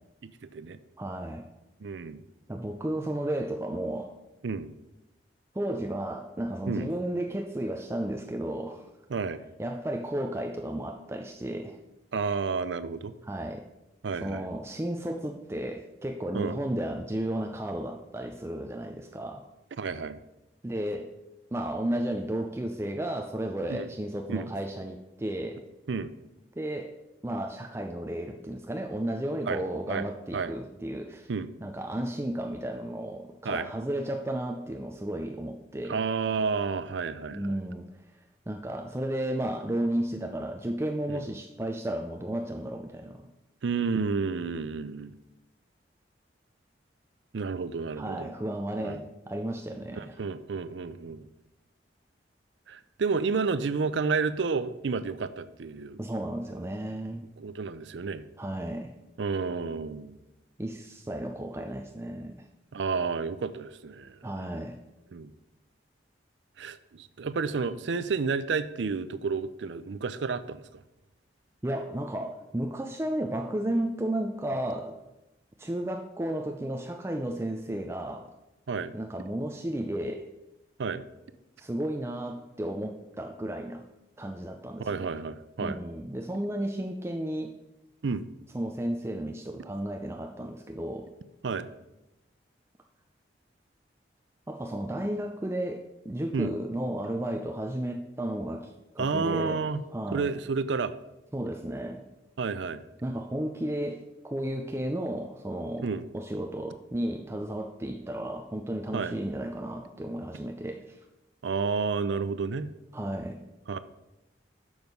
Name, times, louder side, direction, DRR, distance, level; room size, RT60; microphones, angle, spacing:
voice 1, 0.2-0.8 1.8-2.2 4.4-4.7 6.7-6.9 9.1-9.4 12.1-13.1 14.0-14.5 16.3-16.6 19.8-20.2 23.7-23.9 24.3-24.5 25.9-26.1 29.5-29.6 29.9-30.1 30.3-30.5 31.3-31.5 33.4-33.7 35.9-37.6 41.1-41.3 43.6-45.2 47.3-48.3 48.8-49.0 49.9-51.3 52.7-56.0 57.4-58.2 59.2-60.2 62.7-64.2 65.1-65.3 66.6-70.6 78.7-78.9 80.8-81.0 84.8-85.8 88.0-88.3 91.4-91.7 96.3-96.5 99.0-99.8 100.1-101.0 102.4-102.8 105.8-106.1 108.9-109.1 111.4-112.7 113.7-113.8, right 4 dB, 80° right, 14 dB, 0.5 m, -31 dB
voice 2, 1.0-1.4 2.5-4.1 5.5-8.9 9.6-11.8 13.2-13.7 14.2-19.4 20.6-21.1 21.5-25.6 26.6-26.9 27.2-31.3 31.6-36.0 37.3-37.8 38.5-43.3 48.0-50.2 56.0-57.2 58.4-58.9 60.6-62.4 64.2-64.8 71.6-75.0 75.6-78.3 78.9-80.2 81.6-83.8 84.2-85.1 85.6-87.5 88.5-91.1 94.5-99.7 99.9-100.3 101.3-102.0 103.0-105.9 106.1-111.0 112.9-113.4, right 1 dB, 15° right, 4 dB, 0.4 m, -33 dB
7.1 x 6.1 x 5.2 m, 0.94 s
head